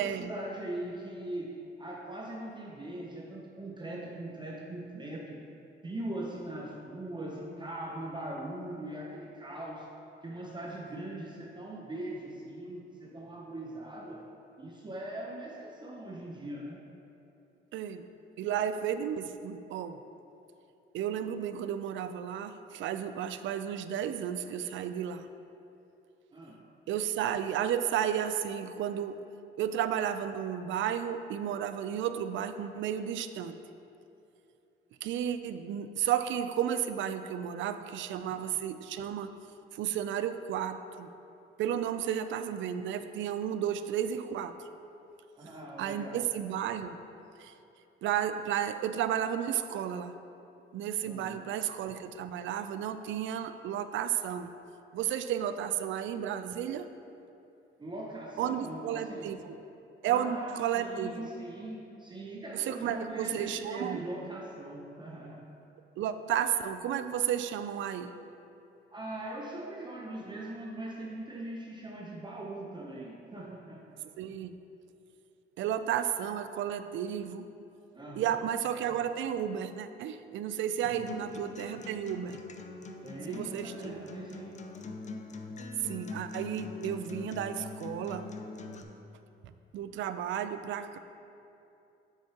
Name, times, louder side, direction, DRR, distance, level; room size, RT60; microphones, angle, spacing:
voice 1, 0.0-5.4 5.8-9.9 10.2-14.2 14.6-16.8 26.3-26.6 38.3-38.4 45.4-46.3 51.0-51.5 57.8-59.3 60.1-65.5 68.9-74.0 77.9-78.5 80.9-81.7 83.0-84.6, right 1 dB, 20° right, -2 dB, 0.7 m, -41 dB
voice 2, 17.7-18.0 18.4-20.0 20.9-25.3 26.9-29.2 29.6-33.6 35.0-39.3 39.7-41.1 41.6-44.5 45.8-47.0 47.4-47.5 48.0-50.2 50.7-54.5 54.9-56.9 58.4-59.4 60.0-61.3 62.5-64.0 66.0-68.1 74.0-74.5 75.6-77.5 78.2-82.4 83.3-84.0 85.8-88.3 89.7-91.0, right 9 dB, 75° right, 10 dB, 0.4 m, -33 dB
Acoustic guitar, 80.8-88.8, left 3 dB, 35° left, 0.5 m, -43 dB
8.3 x 6.3 x 2.9 m, 2.7 s
cardioid pair, 90°, 20 cm